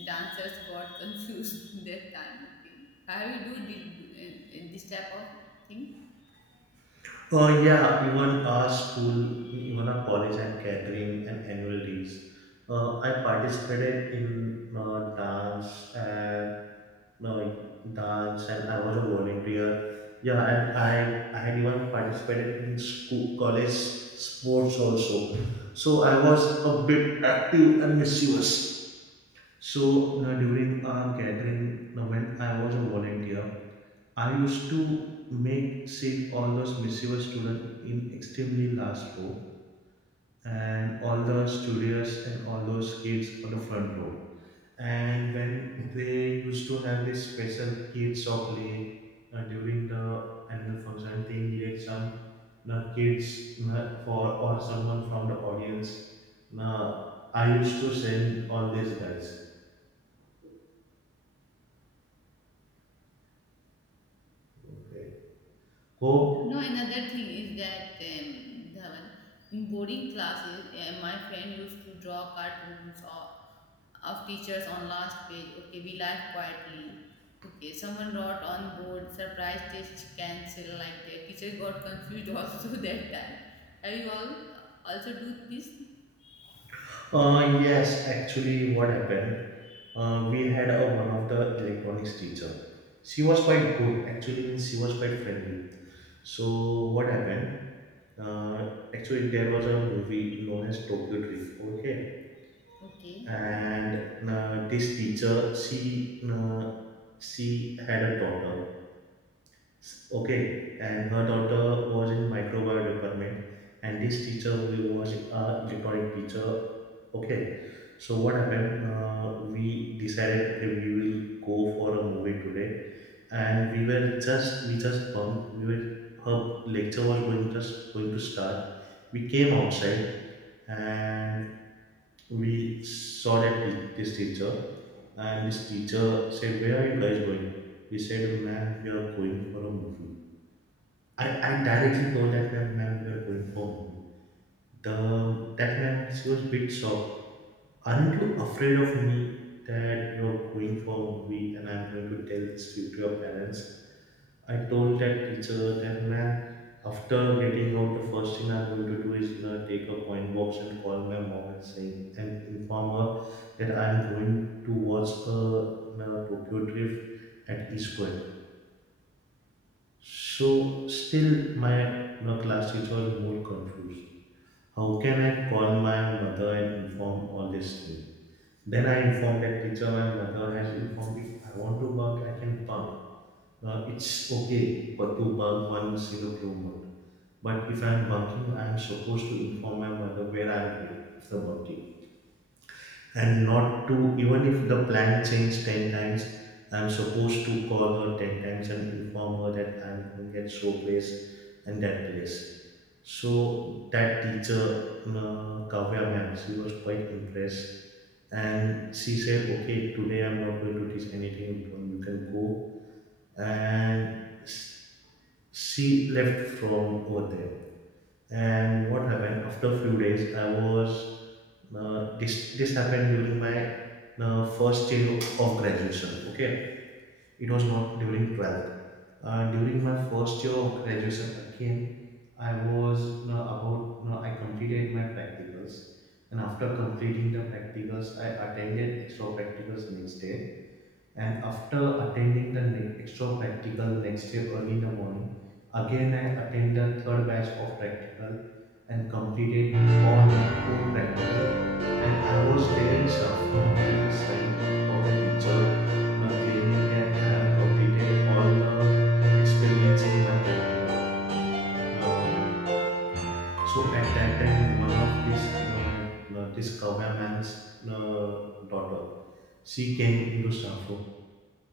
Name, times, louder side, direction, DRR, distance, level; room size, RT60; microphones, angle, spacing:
voice 1, 0.0-5.3 5.7-6.0 9.5-9.8 66.4-69.1 69.4-73.6 74.0-77.0 77.4-83.4 83.8-85.9 86.2-86.9 89.6-90.2 102.8-103.3, left 2 dB, 35° left, 3 dB, 0.5 m, -38 dB
voice 2, 7.0-12.2 12.7-16.5 17.2-17.6 17.8-19.8 20.2-28.7 29.6-33.5 34.2-35.0 35.3-39.3 40.4-44.1 44.8-48.9 49.3-52.1 52.6-56.0 56.5-57.0 57.3-59.3 60.4-60.5 64.6-65.1 66.0-66.3 86.7-89.4 89.9-92.5 93.0-95.6 95.9-97.6 98.2-102.0 102.7-102.8 103.3-106.7 107.2-108.6 109.8-110.5 110.8-113.4 113.8-116.6 117.1-122.7 123.3-125.9 126.2-128.6 129.1-130.1 130.7-131.5 132.3-134.6 134.9-137.5 137.9-140.1 141.2-144.0 144.8-147.0 147.8-149.3 149.6-153.6 154.4-156.4 156.8-166.9 167.2-168.2 170.0-174.0 174.8-178.0 178.7-182.9 183.6-186.8 187.4-191.0 191.3-191.8 192.7-196.3 196.7-202.4 203.0-204.8 205.0-207.7 208.3-212.5 213.3-214.1 214.4-214.7 215.5-217.5 218.3-221.0 221.7-223.7 224.2-226.6 227.4-228.6 229.2-231.9 232.4-235.8 236.3-240.4 241.1-245.3 245.7-248.4 248.9-249.8 250.0-251.5 252.0-255.7 256.2-258.9 259.4-261.0 261.9-262.3 263.6-269.1 269.7-271.0, right 1 dB, 60° right, -1 dB, 0.9 m, -28 dB
sound 1, 249.7-265.9, right 1 dB, 35° right, 0.6 m, -25 dB
7.3 x 5.2 x 3.2 m, 1.4 s
head